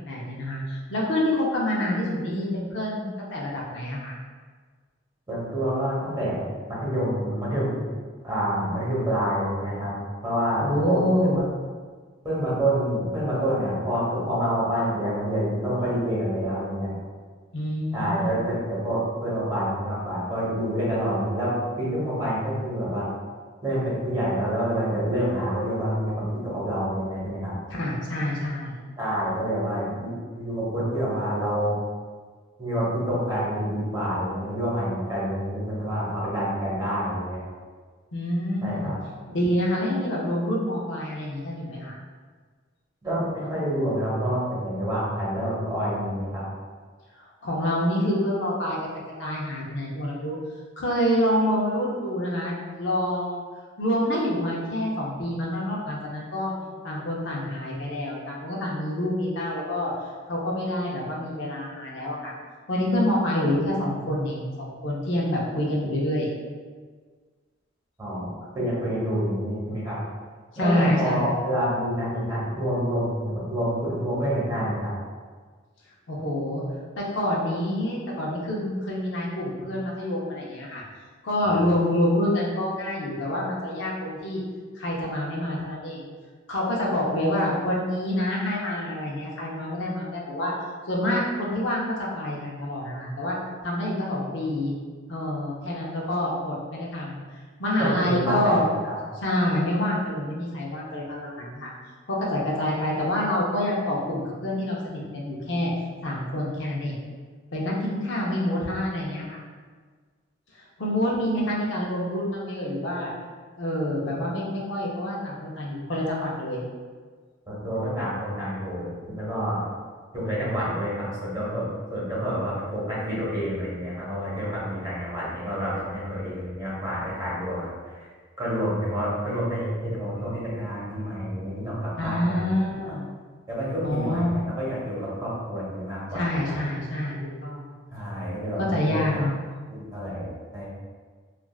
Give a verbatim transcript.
แปดเลยนะคะแล้วเพื่อนที่คบกันมานานที่สุดนี่เป็นเพื่อนตั้งแต่ระดับไหนอะคะส่วนตัวก็ตั้งแต่มัธยมมัธยมอ่ามัธยมปลายอะไรเงี้ยครับเพราะว่าโอ้พวกเพื่อนเพื่อนมต้นเพื่อนมต้นเนี่ยพอพอมามปลายมันย้ายโรงเรียนก็ไม่ค่อยได้เจอกันแล้วอะไรเงี้ยอืใช่แล้วแต่มแต่พวกเพื่อนมปลายมากกว่าก็อยู่ด้วยกันตลอดเลยแล้วปีช่วงมปลายก็คือแบบว่าเริ่มเป็นผู้ใหญ่แล้วแล้วก็กำลังจะเริ่มหาคนที่ว่ามีความคิดตรงกับเราอะไรเงี้ยใช่ไหมครับค่ะใช่ใช่ใช่ก็เลยแบบว่าอยู่กับคนที่แบบว่าเรามีความคิดตรงกันจะดีกว่าอะไรเงี้ยคนที่ว่าใหม่เหมือนกันอะไรเงี้ยมันว่าผลักดันกันได้อะไรเงี้ยอืมใช่ครับ ดีนะคะแล้วยังมีแบบรวมรุ่นมปลายอะไรอย่างนี้กันอยู่ไหมคะก็ไม่ค่อยได้รวมนะครับเพราะว่าส่วนใหญ่จะวางแผนแล้วคุณออยมีไหมครับของเรานี่คือเพื่อนมปลายกระจัดกระจายหายไปไหนหมดแล้วไม่รู้เคยลองรวมรุ่นดูนะคะลองรวมได้อยู่ประมาณแค่สองปีมั้งแล้วนอกหลังจากนั้นก็ต่างคนต่างหายไปแล้วต่างคนก็ต่างมีลูกมีเต้าแล้วก็เขาก็ไม่ได้แบบว่ามีเวลามาแล้วอะค่ะตอนนี้เพื่อนมปลายเหลืออยู่แค่สองคนเองสองคนที่ยังแบบคุยกันอยู่เรื่อยอ๋อก็ยังคุยกันดูอย่างนี้ใช่ไหมครับๆใช่แล้วแบบพอใช่ เวลามีงานเหตุการณ์รวมรวมรวมรวมด้วยกันง่ายไหมครับโอ้โหแต่ก่อนนี้แต่ก่อนนี้คือเคยมีไลน์กลุ่มเพื่อนมัธยมอะไรอย่างเงี้ยค่ะก็รวมรวมรุ่นกันก็ง่ายอยู่แต่ว่ามันจะยากตรงที่ใครจะมาไม่มาเท่านั้นเองเขาก็จะบอกไว้ว่าวันนี้นะให้มาอะไรอย่างเงี้ยใครมาไม่ได้มาไม่ได้แต่ว่าส่วนมากคนที่ว่างก็จะไปกันตลอดนะคะแต่ว่าทำได้อยู่แค่สองปีเออแค่นั้นแล้วก็หมดไม่ได้ทำมหาลัยก็ก็พักกันใช่ไหมครับใช่ไม่ว่างกันเลยไม่มีใครว่างกันเลยพักหลังๆค่ะ ก็กระจายกระจายไปแต่ว่าเราก็ยังเกาะกลุ่มกับเพื่อนที่เราสนิทกันอยู่แค่สามคนแค่นั้นเองไปนัดกินข้าวมีหมูกระทะอะไรเงี้ยค่ะคุณโบ๊ทมีไหมคะมีการรวมรุ่นบ้างไหมเอ่ยหรือว่าเออแบบว่าไม่ไม่ค่อยเพราะว่าต่างคนต่างอยู่คนละจังหวัดเลยส่วนตัวก็ต่างคนต่างอยู่แล้วก็อยู่คนละจังหวัดด้วยครับส่วนตัวก็แบบส่วนตัวก็แบบว่าโฟกัสที่ตัวเองอะไรเงี้ยครับเพราะว่าด้วยความอยู่ต่างจังหวัดเนี่ยก็เราทำเรื่องตัวเองอะไรเงี้ยมากกว่าถ้าการรวมอ่ะก็รวมเฉพาะก็รวมได้แค่เฉพาะช่วงเทศกาลปีใหม่อะไรเงี้ยที่เรากลับอ่บ้านกันอะไราเงี้ยครับแล้วก็ช่วงอ๋อปีใหม่เนี่ยเราก็อยากอยู่กับครอบครัวอย่างนี้มากกว่าใช่ครับ ใช่ใช่ถูกต้องใช่ก็เลยแบบก็จะไม่ค่อยได้ยากเนาะ พูดเท่าไหร่ใช่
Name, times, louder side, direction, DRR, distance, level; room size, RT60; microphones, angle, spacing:
voice 1, 0.1-4.2 10.6-11.4 17.5-18.3 27.7-28.7 38.1-38.9 39.3-42.0 47.1-48.8 49.2-50.4 50.8-53.4 53.8-56.5 56.8-59.9 60.3-62.3 62.7-66.3 70.5-71.3 76.1-76.6 77.0-80.8 81.2-84.4 84.8-86.1 86.5-90.5 90.9-93.4 93.6-94.7 95.1-97.2 97.6-98.7 99.2-101.7 102.1-105.7 106.0-107.0 107.5-109.4 110.5-113.1 113.6-116.6 132.0-133.1 133.8-134.4 136.1-137.7 138.6-139.3, left 1 dB, 70° left, -4 dB, 0.6 m, -27 dB
voice 2, 5.3-7.7 8.2-9.9 10.2-11.0 12.2-16.9 17.9-23.1 23.6-27.5 29.0-31.8 32.6-37.4 38.6-38.9 43.0-46.4 68.0-68.3 68.5-70.0 70.6-74.9 81.4-81.6 97.8-98.6 98.8-98.9 117.5-119.7 120.1-121.6 121.9-128.1 128.4-132.4 133.5-136.5 137.9-139.2 139.7-140.7, equal, 20° right, -8 dB, 1.1 m, -28 dB
3.4 x 2.4 x 2.3 m, 1.5 s
head